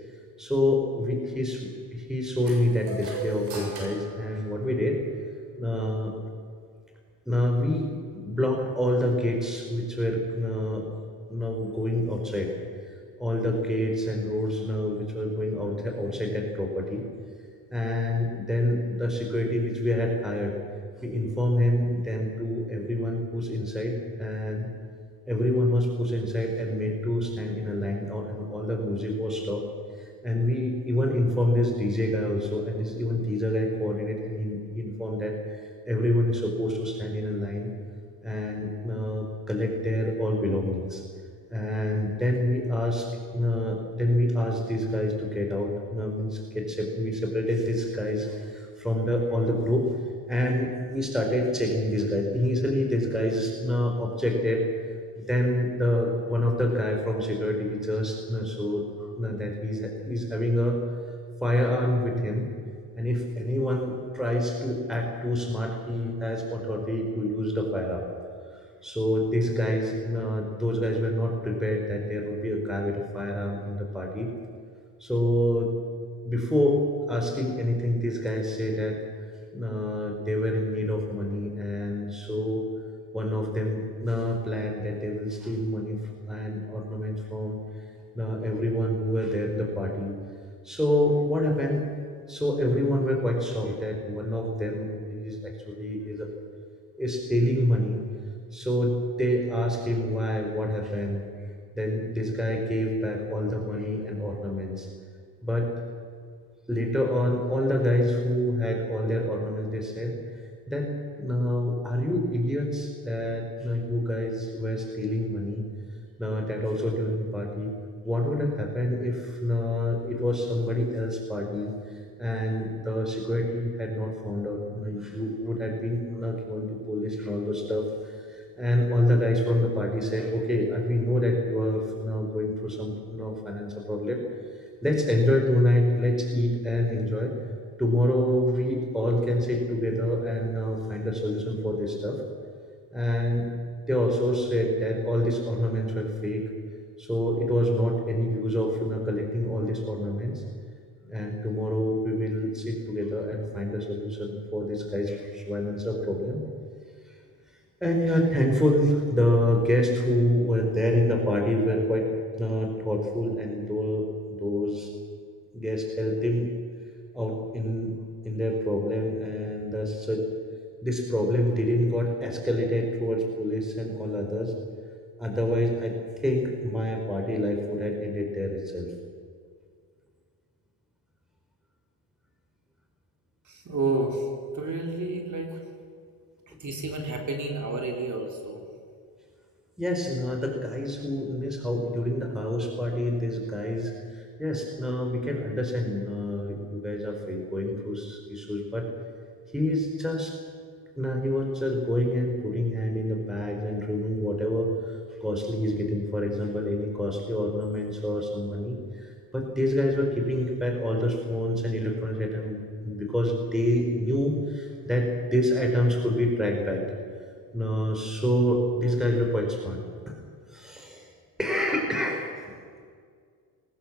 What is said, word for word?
So we, he's, he showed me that display of those guys, and what we did, uh, now we blocked all the gates which were uh, now going outside, all the gates and roads now which were going out outside that property. And then the security which we had hired, we informed him them to everyone who's inside, and everyone was pushed inside and made to stand in a line, or and all the music was stopped. And we even informed this D J guy also, and this even D J guy coordinated, and he, he informed that everyone is supposed to stand in a line and uh, collect their all belongings. And then we asked, uh, then we asked these guys to get out. Uh, means get sep- we separated these guys from the all the group, and we started checking these guys. Initially, these guys uh, objected. Then the one of the guy from security just uh, showed uh, that he's he's having a firearm with him, and if anyone tries to act too smart, he has authority to use the firearm. So these guys, uh, those guys were not prepared that there would be a guy with a firearm in the party. So before asking anything, these guys say that uh, they were in need of money, and so one of them uh, planned that they will steal money f- and ornaments from uh, everyone who were there at the party. So what happened? So everyone were quite shocked that one of them is actually is a, is stealing money. So they asked him why, what happened. Then this guy gave back all the money and ornaments. But later on, all the guys who had all their ornaments, they said that now are you idiots that now you guys were stealing money? Now that also during party. What would have happened if now it was somebody else party and the security had not found out? Now, you would have been now given to police and all those stuff. And all the guys from the party said, okay, and we know that you are now going through some you know, financial problem. Let's enjoy tonight, let's eat and enjoy. Tomorrow we all can sit together and uh, find a solution for this stuff. And they also said that all these ornaments were fake, so it was not any use of you know, collecting all these ornaments. And tomorrow we will sit together and find a solution for this guy's financial problem. And yeah, thankful the guests who were there in the party were quite uh, thoughtful, and those, those guests helped him out in in their problem, and the, such, this problem didn't got escalated towards police and all others. Otherwise, I think my party life would have ended there itself. Oh, probably like this even happen in our area also. Yes, no, the guys who in this house during the house party, these guys, yes, no, we can understand. Uh, you guys are fa- going through s- issues, but he is just, no, he was just going and putting hand in the bags and removing whatever costly he's getting. For example, any costly ornaments or some money. But these guys were keeping back all those phones and electronic items because they knew that these items could be tracked back. No, so these guys were quite smart.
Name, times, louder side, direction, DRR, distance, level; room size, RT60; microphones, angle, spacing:
voice 1, 0.4-5.0 5.6-6.2 7.3-10.9 11.3-12.5 12.9-13.0 13.2-17.1 17.7-20.5 21.0-24.7 25.3-29.6 30.0-37.7 38.2-41.0 41.5-49.9 50.3-54.6 55.2-60.8 61.4-62.5 63.0-68.0 68.8-74.3 75.0-75.7 76.2-76.8 77.1-79.0 79.5-82.6 83.1-86.0 86.3-87.6 88.1-90.2 90.6-91.9 92.3-96.3 97.0-98.0 98.5-101.2 101.7-104.9 105.4-105.7 106.7-110.4 110.7-110.9 111.2-115.6 116.2-117.7 118.0-134.2 134.8-137.3 137.8-142.2 142.9-143.5 143.9-146.4 147.0-150.4 151.0-156.5 157.8-162.1 162.4-164.9 165.5-166.5 167.1-167.9 168.2-170.2 170.8-174.5 175.2-178.9 189.8-198.9 199.5-200.3 200.9-216.8 217.5-219.8 220.1-220.2 220.5-221.1 221.4-222.5, left 1 dB, ahead, 1 dB, 4.6 m, -27 dB
Clock (Cuckoo) - Chime half hour, 2.5-5.1, right 3 dB, 75° right, 7.9 m, -38 dB
voice 2, 183.4-185.6 186.5-188.6, right 2 dB, 45° right, 3 dB, 4.3 m, -30 dB
22.0 x 19.5 x 7.5 m, 2.1 s
cardioid pair, 95°, 41 cm